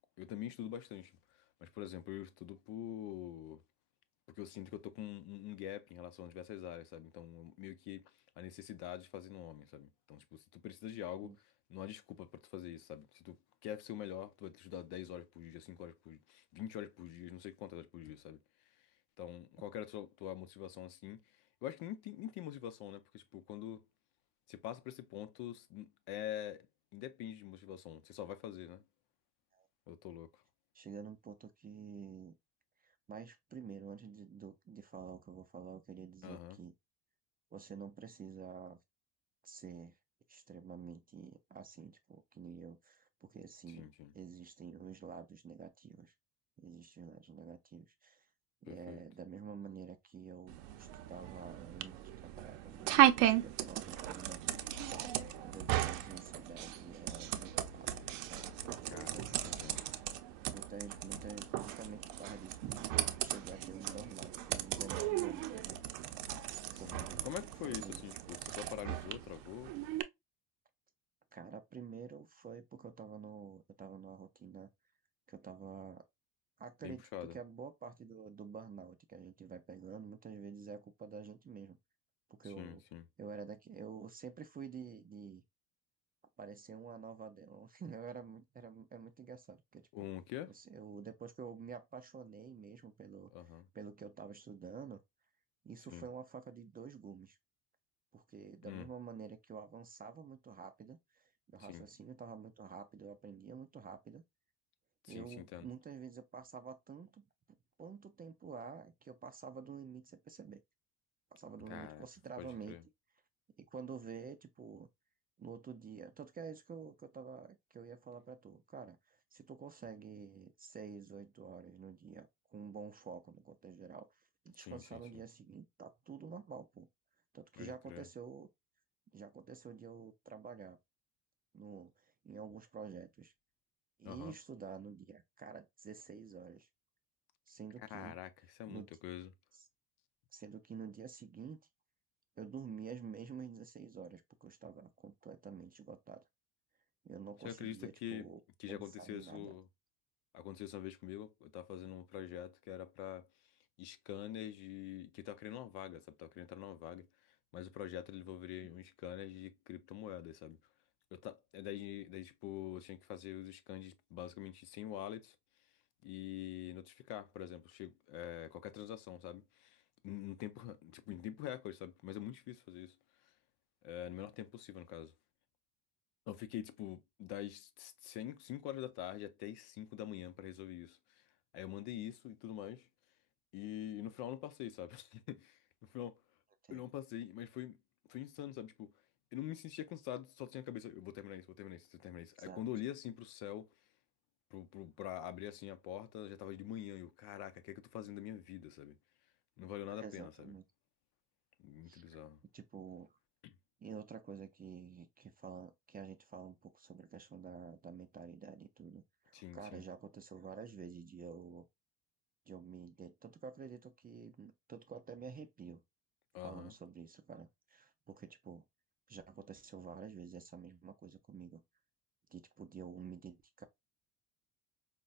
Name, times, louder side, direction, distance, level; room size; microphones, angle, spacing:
voice 1, 0.2-1.1 1.6-3.6 4.4-8.1 8.4-11.4 11.7-13.4 13.6-18.4 18.8-18.9 19.2-23.9 24.5-26.7 26.9-28.8 29.9-30.4 36.2-36.6 43.7-44.1 48.7-49.0 58.9-59.8 66.7-69.7 76.8-77.4 82.4-83.0 89.9-90.5 93.3-93.7 95.9-96.0 98.6-98.9 101.7-101.8 105.0-105.7 111.7-112.1 112.4-112.8 124.6-125.0 127.6-128.1 134.0-134.3 137.9-139.3 147.4-148.3 148.6-149.7 150.3-153.3 153.8-157.1 157.5-160.6 161.1-165.4 166.0-173.0 173.8-175.1 176.3-181.2 181.5-182.9 183.5-186.2 186.7-187.8 188.1-188.9 189.3-193.7 194.5-199.0 199.6-200.5 201.6-202.4 203.4-203.5 209.3-209.8 216.3-216.7, left 12 dB, 70° left, 0.7 m, -45 dB
voice 2, 30.7-32.3 32.8-36.7 37.5-38.8 39.4-40.0 40.3-43.9 44.1-46.1 46.6-48.3 48.6-54.6 54.9-59.7 60.5-65.8 66.7-67.3 67.6-68.0 71.3-74.7 75.3-76.0 76.6-81.8 82.3-82.8 83.2-85.4 86.4-89.9 90.5-93.3 93.7-95.0 95.6-97.4 98.1-104.2 105.1-107.2 107.8-110.6 111.3-112.8 113.6-114.9 115.4-126.9 127.3-128.5 129.1-130.8 131.5-133.3 134.0-136.7 137.5-138.1 138.7-138.9 139.5-139.7 140.3-141.6 142.4-146.2 147.0-148.4 148.7-149.5 186.6-186.8 192.4-192.6 199.9-200.6 201.9-202.0 202.5-203.2 203.8-211.7 212.5-215.8 216.4-218.6 219.1-221.6 222.3-223.6, right 6 dB, 25° right, 0.4 m, -50 dB
sound 1, 50.5-70.0, right 13 dB, 80° right, 0.6 m, -36 dB
5.2 x 2.2 x 2.3 m
supercardioid pair, 100°, 41 cm